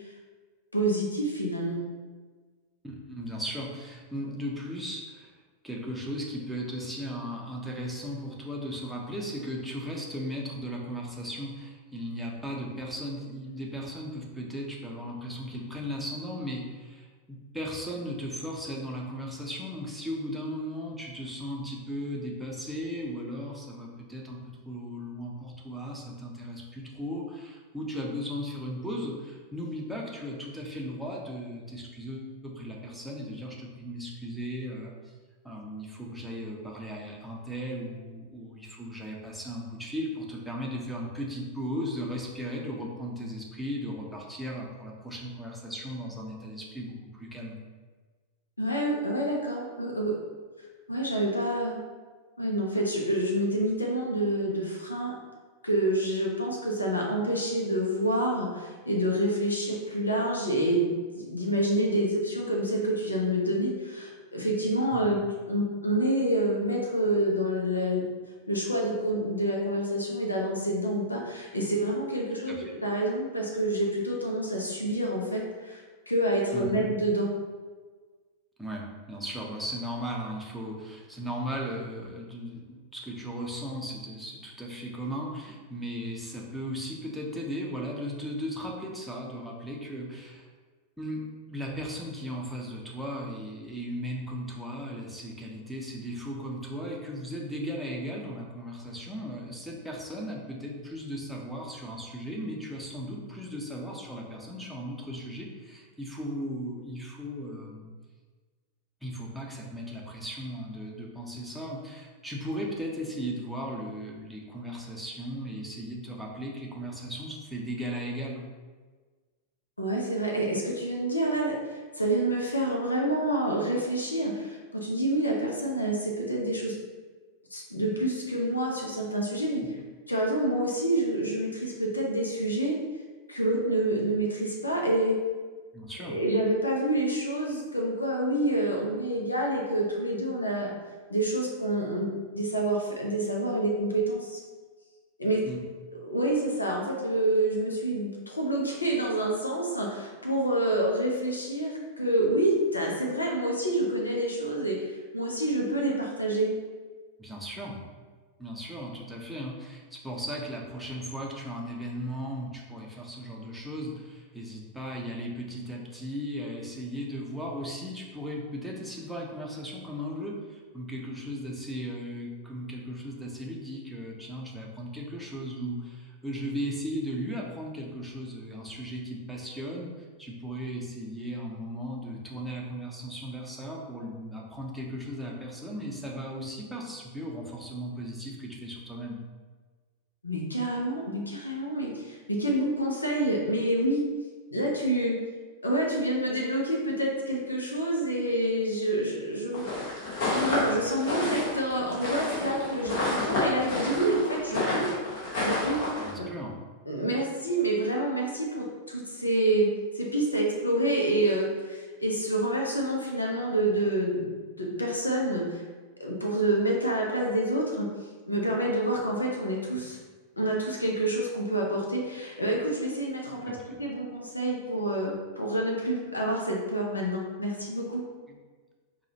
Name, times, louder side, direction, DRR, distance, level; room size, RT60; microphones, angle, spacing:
voice 1, 0.7-1.8 48.6-50.1 50.9-51.7 52.4-55.1 55.6-60.9 61.1-65.2 65.5-68.1 68.5-77.4 119.8-126.8 127.5-129.6 130.1-132.7 133.3-135.2 136.1-140.7 141.1-144.4 145.2-145.4 146.0-156.5 190.2-194.0 194.5-195.2 195.6-199.7 200.3-204.9 205.4-206.3 206.9-215.6 216.0-217.9 218.3-220.0 220.4-228.0, right 1 dB, 80° left, -1 dB, 0.7 m, -28 dB
voice 2, 2.8-5.3 5.6-35.1 35.4-47.6 64.9-65.2 72.5-72.6 76.5-76.9 78.6-90.5 91.0-107.9 109.0-118.4 135.7-136.2 145.4-145.6 157.2-157.8 158.4-179.9 180.2-189.2 206.0-206.6 223.5-223.8 228.3-228.4, equal, ahead, -3 dB, 0.7 m, -36 dB
sound 1, 199.5-206.1, left 2 dB, 55° left, 1.2 m, -30 dB
4.7 x 2.4 x 2.7 m, 1.4 s
figure-of-eight pair, 90°, 0 cm